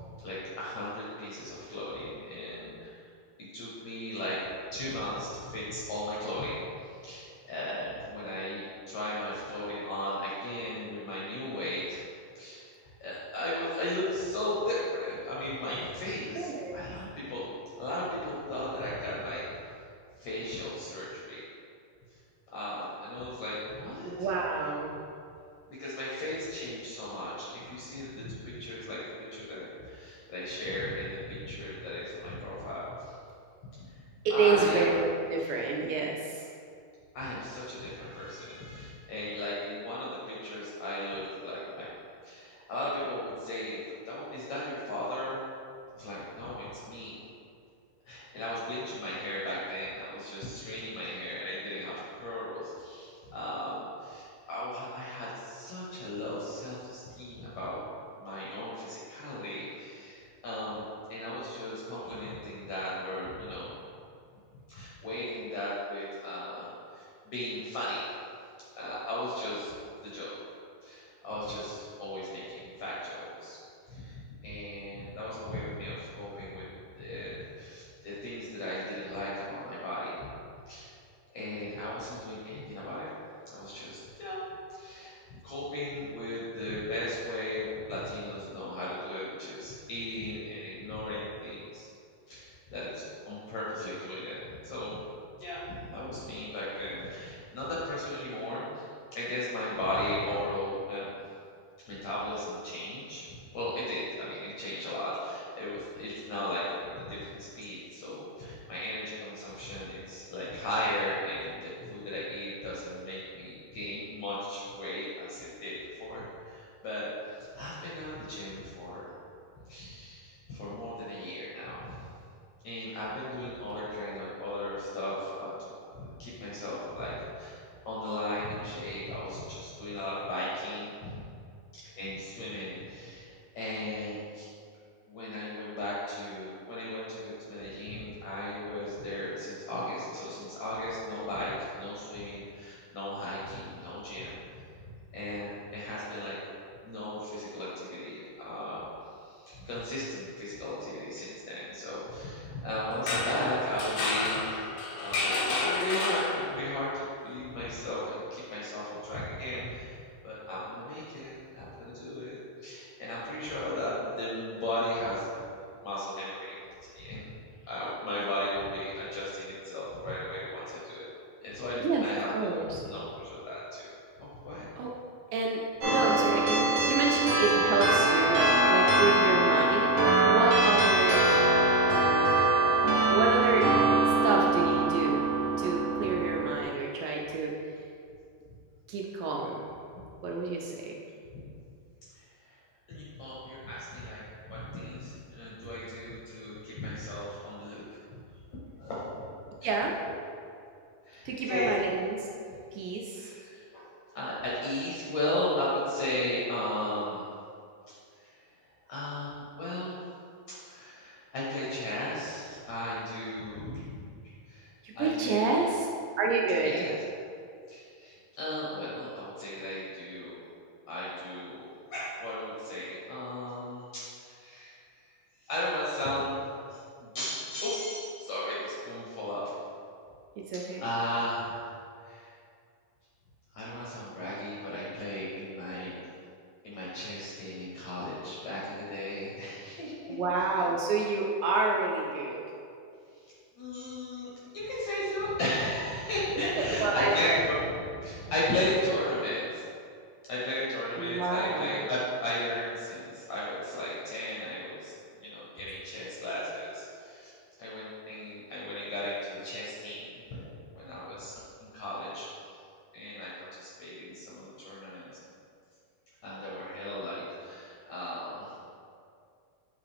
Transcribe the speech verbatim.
like a hundred pieces of clothing, and it took me like two months to fix all my clothing. And when I tried my clothing on again with my new weight, uh, I was I looked so different. I mean, my face. A lot of people, a lot of people thought that I got like facial surgery. Um, and I was like, what? Wow. Because my face changed so much. If you see the two pictures, like the picture that I that I shared and the picture that is on my profile, It is very I different, yes. I am such a different person. And like in one of the pictures, I looked like my. A lot of people would say, "But that, wa- is that your father?" I was like, "No, it's me." And I was bleaching my hair back then. I was just straightening my hair. I didn't have curls. Um, I, wa- I had such a low self-esteem about my own physicality. Um, and I was just complementing that, or you know, weighting that with uh, being funny. Uh, I was just the joke. I was just always making fat jokes, and that was a way of me of coping with the the things that I didn't like about my body, and I wasn't doing anything about it. I was just, you know, coping with the best way Latinos know how to do it, which is eating and ignoring things that it's on purposely doing it. So yeah, that was me back then. Not that person anymore. I guess my body overall um, metabolism changed. Well, it did. I mean, it changed a lot. It was. It's now like in a different speed. So my energy consumption it's like higher, and the food that I eat doesn't make me gain much weight as it did before. But I've been out of the gym for for more than a year now, and I've been doing other kind of other stuff uh, to keep myself like on the line in shape. I was just doing a lot of biking and swimming, and when I went back to when I went to, to Medellin, I was there since August. So since August, no bike, no swimming, no hiking, no gym, and it has been like no physical activity, uh, consistent physical activity since then. So uh, once I'm back, I will be. Uh, it's gonna be hard. It's gonna be hard to be myself and keep myself on track again. But I'm gonna make it. I'm gonna do it, and I'm pretty sure that the m- body has muscle memory, and uh, my body will be adjusting itself right away once I do it. And so I I Yes, of have no course. no push on that too. Oh, go ahead. Oh, and no, I'm sorry. And you mentioned it helps you like with your mind. What other what other stuff do you do to clear your mind or try to keep calm? What would you say? You, oh, you're asking like what things uh, do I do to keep myself on the loop? Yeah, to keep your mind at ease, peace. Uh, at ease. Well, I would say. Um, um. Well, I play chess. I do. You I play do. chess? Are you good? Yes. Uh, well, I would say that I do. I do. What I would say. Um, I don't want to sound. Oh, sorry, the spoon fell off. It's okay. Uh, I don't want to sound braggy, but I play in my in my chess game in college back in the day. Wow, so you are really good. Mm, you can say so. Well, I I played in bet. tour- I played in tournaments. I played in tournaments. I play. Wow. I I learned since I was like ten. I was you know getting chess classes. I went and I went and got into the chess team when I was in college, and I participated in some of the tournaments uh, that were held like um,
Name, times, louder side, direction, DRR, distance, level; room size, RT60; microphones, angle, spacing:
voice 1, 0.2-3.1 3.5-4.4 4.7-12.0 12.4-17.5 17.8-19.7 20.2-21.5 22.1-22.2 22.5-24.3 25.7-33.2 33.8-35.0 35.4-35.5 37.1-41.9 42.2-45.4 45.9-47.3 48.1-57.8 58.2-63.8 64.7-68.1 68.8-69.7 70.0-70.4 70.8-73.6 73.9-76.7 77.0-80.3 80.7-80.9 81.3-83.1 83.5-84.4 84.8-91.9 92.3-95.0 95.4-98.9 99.1-101.1 101.9-103.3 103.5-119.1 119.7-122.0 122.6-125.7 125.9-131.3 132.0-134.5 135.1-144.4 145.1-146.4 146.8-148.9 149.2-154.6 155.0-165.3 165.8-167.3 167.7-171.1 171.4-173.9 174.2-174.7 178.5-178.7 192.1-192.6 192.9-197.8 198.8-199.3 199.6-199.7 201.0-201.8 203.1-207.3 207.9-208.5 208.9-210.0 210.5-214.1 214.5-214.7 215.0-215.7 216.6-217.0 217.7-220.4 220.9-224.8 225.4-226.4 226.7-229.5 230.8-231.7 232.0-232.4 233.5-236.0 236.6-240.1 243.2-243.3 243.6-247.6 247.9-249.6 250.3-254.9 255.2-257.3 257.6-262.3 262.9-265.1 266.2-268.6, left 1 dB, 70° left, -7 dB, 1.9 m, -36 dB
voice 2, 16.4-16.8 24.1-25.0 34.3-36.5 171.8-172.0 172.3-172.8 174.8-174.9 175.3-181.2 181.9-182.5 183.1-183.7 184.0-185.2 185.6-187.6 188.9-189.7 190.2-191.0 199.6-200.0 201.3-202.3 202.7-203.3 214.8-215.9 216.2-216.8 230.4-230.9 240.1-242.4 246.6-247.4 251.0-251.8, right 4 dB, 85° right, -1 dB, 2.2 m, -29 dB
sound 1, 152.9-156.8, left 3 dB, 90° left, 2.6 m, -31 dB
sound 2, 175.8-186.6, right 2 dB, 65° right, 1.5 m, -24 dB
8.3 x 3.5 x 3.4 m, 2.4 s
omnidirectional pair, 4.0 m